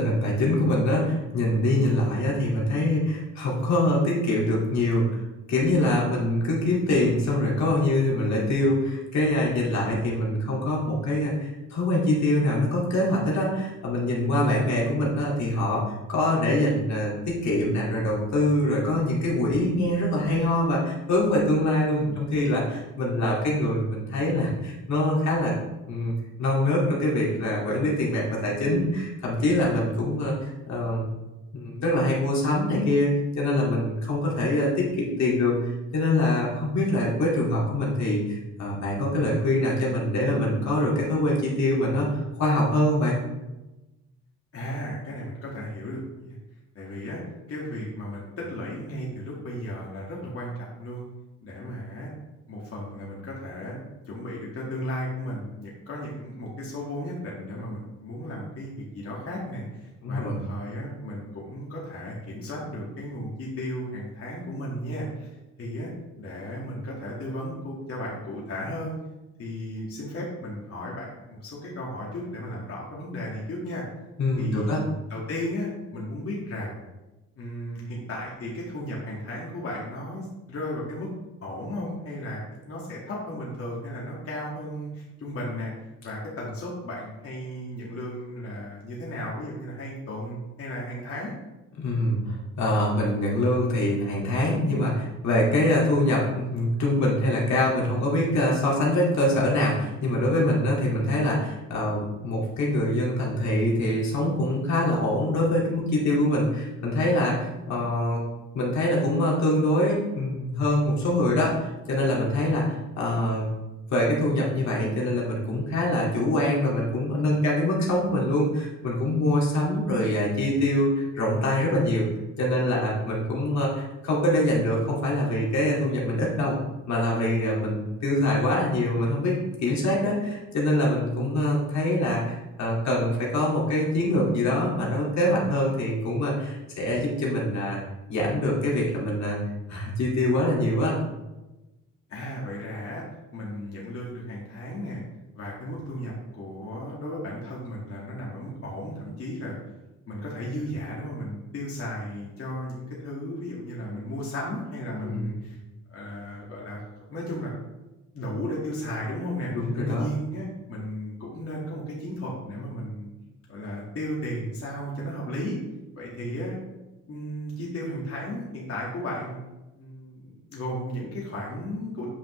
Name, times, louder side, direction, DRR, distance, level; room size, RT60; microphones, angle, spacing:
voice 1, 0.0-5.2 5.5-15.8 16.1-25.5 25.9-31.1 31.5-33.1 33.3-35.5 35.9-42.1 42.3-43.2 60.0-60.4 74.2-74.8 91.8-108.2 108.5-113.5 113.9-122.1 122.4-126.6 126.9-137.8 138.1-139.4 139.7-140.9 155.0-155.3 159.5-160.0, left 1 dB, 65° left, -4 dB, 2.3 m, -24 dB
voice 2, 2.5-2.8 14.5-15.0 21.8-22.3 44.5-46.3 46.8-47.2 47.5-51.0 51.4-52.1 52.5-65.3 65.6-65.9 66.2-69.0 69.4-73.8 74.4-74.8 75.1-76.8 77.4-81.1 81.4-82.4 82.7-85.7 86.0-91.3 142.1-143.0 143.3-145.0 145.3-149.6 150.1-155.6 155.9-156.8 157.1-157.5 158.1-159.5 159.9-163.1 163.5-165.6 165.9-166.6 167.1-169.4 169.8-172.1, left 1 dB, 50° left, -5 dB, 2.0 m, -35 dB
8.4 x 5.4 x 3.2 m, 1.0 s
cardioid pair, 90°, 30 cm